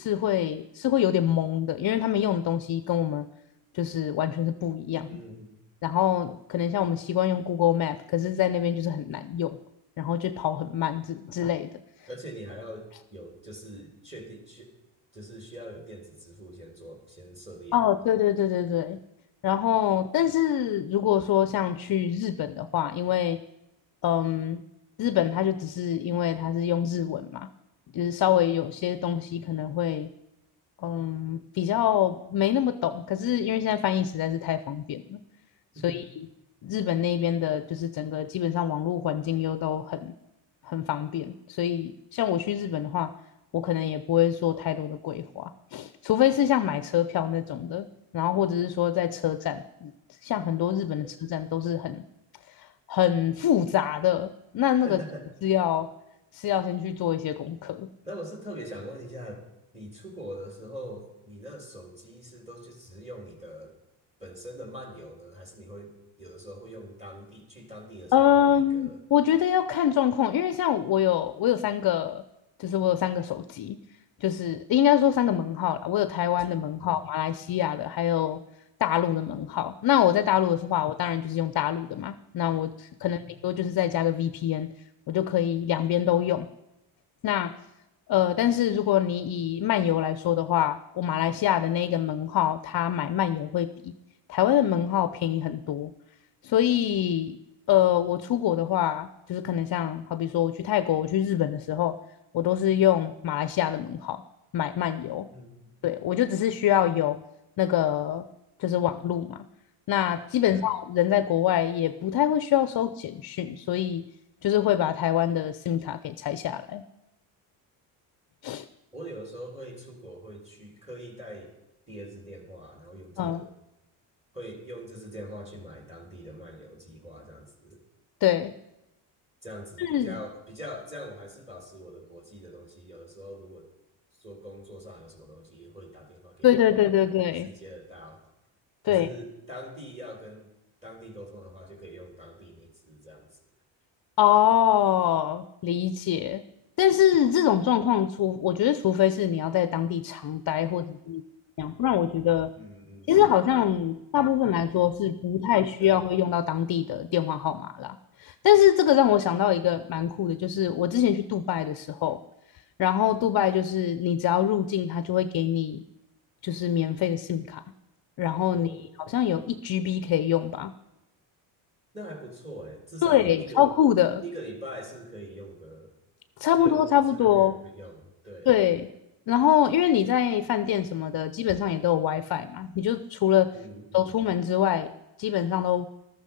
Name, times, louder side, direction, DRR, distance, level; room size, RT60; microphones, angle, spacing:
voice 1, 0.0-3.2 3.7-5.2 5.8-9.6 10.0-11.8 17.7-19.0 19.4-23.4 24.0-24.6 25.0-27.5 27.9-30.1 30.8-35.2 35.8-36.3 36.6-40.1 40.7-43.1 43.5-47.9 48.1-49.9 50.2-52.0 52.6-55.0 55.4-55.9 56.3-57.9 68.1-72.2 72.6-73.8 74.2-78.4 78.8-84.7 85.1-86.5 87.2-87.5 88.1-93.9 94.3-95.9 96.4-97.4 97.7-102.0 102.3-104.2 104.5-105.3 105.8-107.2 107.6-108.3 108.6-109.5 109.9-114.0 114.4-116.8 118.4-118.7 123.2-123.4 128.2-128.5 129.8-130.2 136.4-137.5 138.8-139.1 144.2-146.4 146.8-151.2 151.6-152.5 153.1-162.2 162.8-165.8 166.4-167.6 168.2-168.7 169.1-170.7 173.0-174.2 176.4-177.6 178.5-178.9 179.3-183.6 183.9-184.9 185.2-185.9, left 11 dB, 45° left, 13 dB, 0.8 m, -25 dB
voice 2, 5.1-5.6 12.1-14.7 15.1-17.9 35.8-36.1 54.8-55.3 58.0-59.5 59.7-63.8 64.2-65.9 66.2-69.0 76.8-77.0 83.0-83.3 105.3-105.8 110.5-110.7 118.9-121.6 121.9-123.5 124.3-127.8 129.4-133.7 134.1-138.2 138.8-140.5 140.8-143.4 152.6-153.1 155.8-156.0 168.5-168.9 171.9-173.7 174.2-175.9 176.5-178.5 183.5-184.1, equal, 15° right, 2 dB, 3.7 m, -43 dB
14.0 x 13.0 x 5.4 m, 0.90 s
supercardioid pair, 80°, 48 cm